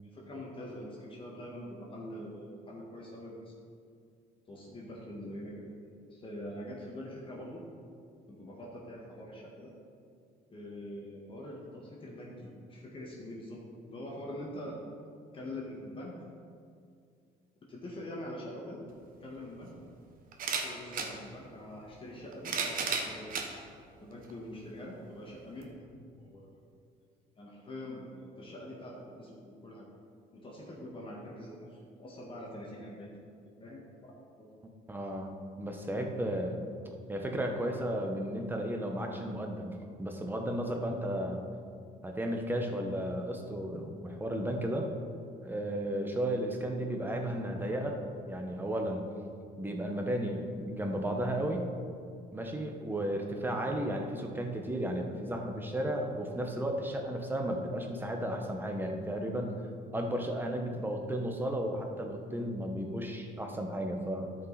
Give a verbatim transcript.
الفكرة ممتازة، الناس كتير شباب دايما بتبقى عاملة عاملة كويس أوي بس متوسطين الدخل اللي زينا كده. بس أنا جت في بالي فكرة برضه، كنت بخطط يعني في حوار الشقة ده. آه، حوار التقسيط البنكي، مش فاكر اسمه إيه بالظبط، اللي هو حوار إن أنت تكلم البنك، بتتفق يعني على شقة وكده، تكلم البنك تقول له مثلا يا بنك أنا هشتري الشقة دي، والبنك يشتريها لك وتبقى شقة ملك. يعني حرفيا انت الشقه دي بتاعتك باسمك وكل حاجه، وتقسيطك بيبقى مع البنك ذات نفسه، بتقسط بقى على ثلاثين اربعين سنه، فاهم؟ اه بس عيب. هي فكرة كويسة بإن أنت إيه لو معكش المقدم، بس بغض النظر بقى أنت هتعمل كاش ولا قسط و- وحوار البنك ده. آه، شقق الإسكان دي بيبقى عيبها إنها ضيقة. يعني أولا بيبقى المباني جنب بعضها قوي، ماشي، وارتفاع عالي، يعني في سكان كتير، يعني في زحمة في الشارع، وفي نفس الوقت الشقة نفسها ما بتبقاش مساحتها أحسن حاجة. يعني تقريبا أكبر شقة هناك بتبقى أوضتين وصالة، وحتى الأوضتين ما بيبقوش أحسن حاجة.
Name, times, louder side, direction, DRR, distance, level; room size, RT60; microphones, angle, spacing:
voice 1, 0.0-3.5 4.5-5.7 6.1-7.6 8.3-9.7 10.5-14.9 15.3-16.2 17.7-18.8 19.2-19.7 20.6-23.3 24.0-26.5 27.4-29.3 29.6-29.9 30.3-33.2 33.6-34.1 34.4-34.5, left 1 dB, 30° left, -4 dB, 1.7 m, -44 dB
sound 1, 18.9-19.0 20.3-21.1 22.1-23.5 24.2-24.3 25.6-25.7, right 5 dB, 55° right, 1.2 m, -33 dB
voice 2, 34.9-35.3 35.6-36.6 37.1-41.5 42.0-44.9 45.4-48.0 48.2-49.1 49.6-51.7 52.3-59.5 59.9-64.4, right 1 dB, 10° right, 2 dB, 1.2 m, -34 dB
13.0 x 5.3 x 4.1 m, 2.3 s
cardioid pair, 110°, 17 cm